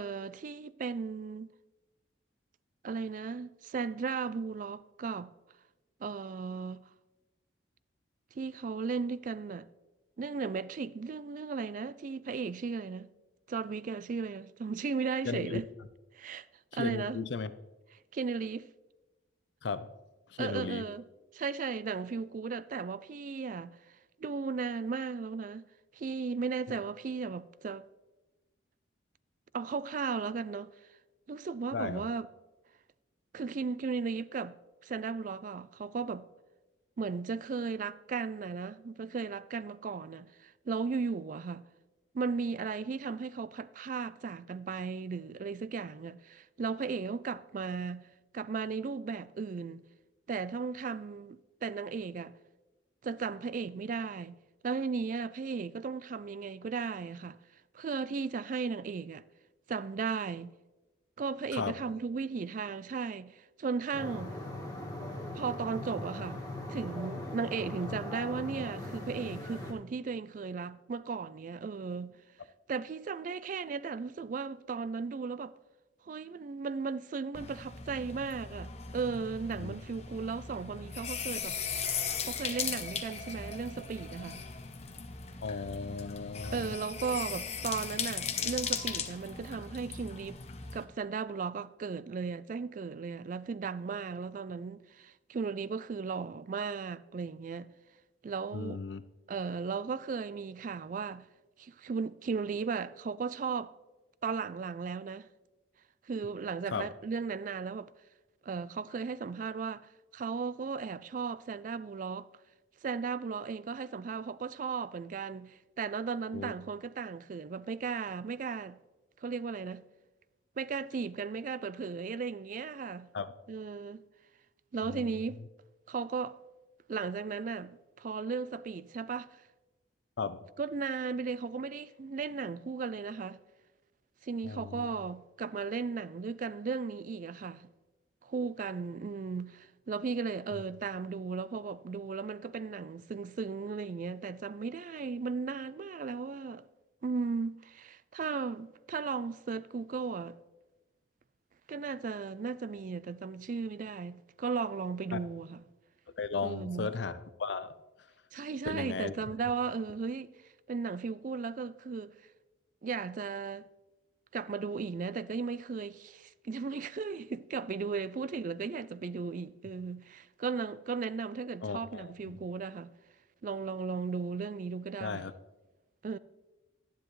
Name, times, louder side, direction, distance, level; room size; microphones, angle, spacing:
voice 1, 0.0-1.5 2.8-5.3 6.0-6.8 8.3-9.7 10.2-13.1 13.5-15.7 16.1-16.5 16.7-17.2 18.1-18.7 20.4-21.0 21.3-23.8 24.2-25.6 25.9-27.8 29.5-30.7 31.3-32.3 33.3-36.3 37.0-41.6 42.1-48.1 48.3-49.8 50.3-52.3 53.0-54.4 54.6-57.4 57.7-59.2 59.7-60.5 61.2-64.3 65.3-66.4 66.7-72.2 72.7-75.5 76.1-81.6 82.2-84.4 86.5-90.4 90.7-97.7 98.2-98.8 99.3-101.3 101.6-103.7 104.2-105.3 106.1-107.9 108.4-112.3 112.8-118.8 119.2-119.8 120.6-123.1 123.5-124.0 124.7-125.4 125.9-126.4 126.9-129.4 130.6-133.4 134.2-137.7 138.2-146.6 147.0-150.4 151.7-155.6 156.4-156.9 158.3-160.3 160.7-162.1 162.8-163.7 164.3-172.9 173.4-175.3 176.0-176.2, right 5 dB, 45° right, 0.3 m, -36 dB
voice 2, 15.2-15.6 16.8-17.5 19.6-19.9 20.4-20.8 26.7-26.8 31.7-32.0 61.5-61.8 79.6-79.7 85.4-86.7 98.5-99.0 106.7-106.9 116.3-116.5 123.1-123.3 124.9-125.1 130.2-130.4 134.4-134.9 155.1-155.2 156.2-157.7 158.7-159.2 171.6-172.4 175.0-175.3, left 4 dB, 65° left, 0.5 m, -35 dB
sound 1, 63.9-69.7, left 1 dB, 20° left, 1.9 m, -40 dB
sound 2, 77.3-90.8, left 6 dB, 35° left, 0.8 m, -38 dB
11.5 x 10.0 x 3.2 m
head